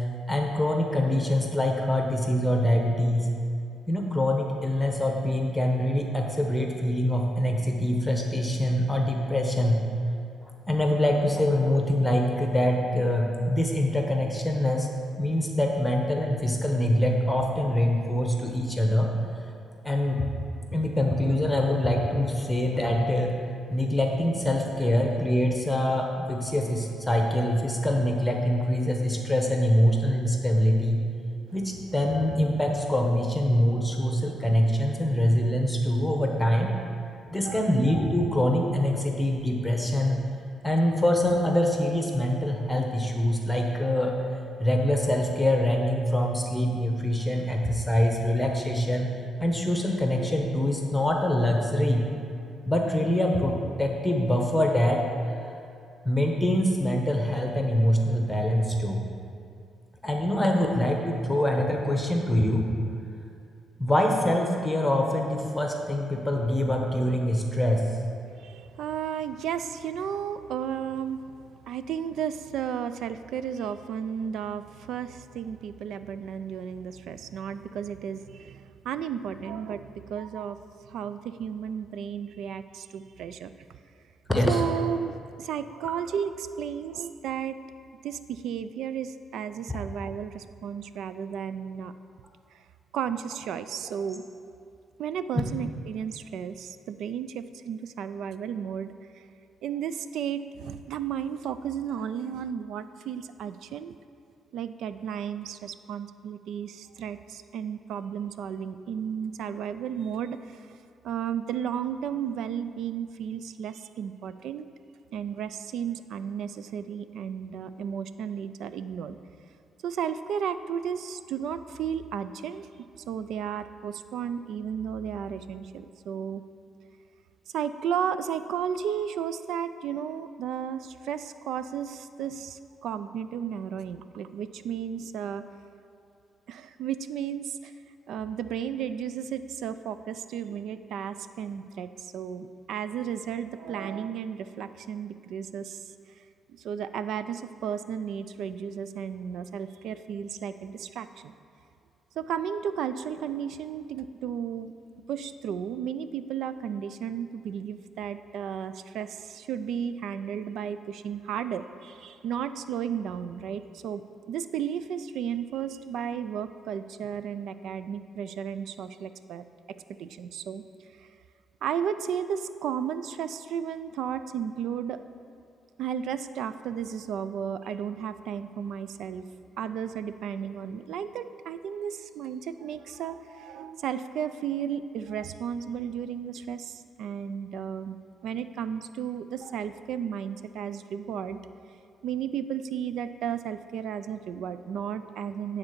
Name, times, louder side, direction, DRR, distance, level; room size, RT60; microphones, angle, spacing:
voice 1, 0.3-3.3 3.9-9.8 10.4-14.9 15.2-19.1 19.8-20.3 20.7-23.3 23.7-31.0 31.5-36.7 37.3-40.2 40.6-44.1 44.6-49.1 49.4-52.0 52.6-55.0 55.4-55.5 56.0-59.0 60.0-62.6 63.8-67.9 84.3-84.6, left 1 dB, 10° left, 1 dB, 1.0 m, -24 dB
voice 2, 68.3-80.6 80.8-83.5 84.5-87.6 88.0-91.9 92.5-92.6 92.9-94.2 95.0-99.3 99.6-103.9 104.5-110.7 111.0-114.7 115.1-119.2 119.8-122.7 123.1-126.4 127.5-135.5 136.5-137.7 138.1-145.8 146.5-151.3 152.2-154.7 155.1-169.4 170.0-170.6 171.6-175.0 175.8-179.2 179.6-188.0 188.2-191.4 192.0-195.6, right 8 dB, 75° right, 12 dB, 0.3 m, -33 dB
9.6 x 3.9 x 6.7 m, 2.4 s
cardioid pair, 90°, 0 cm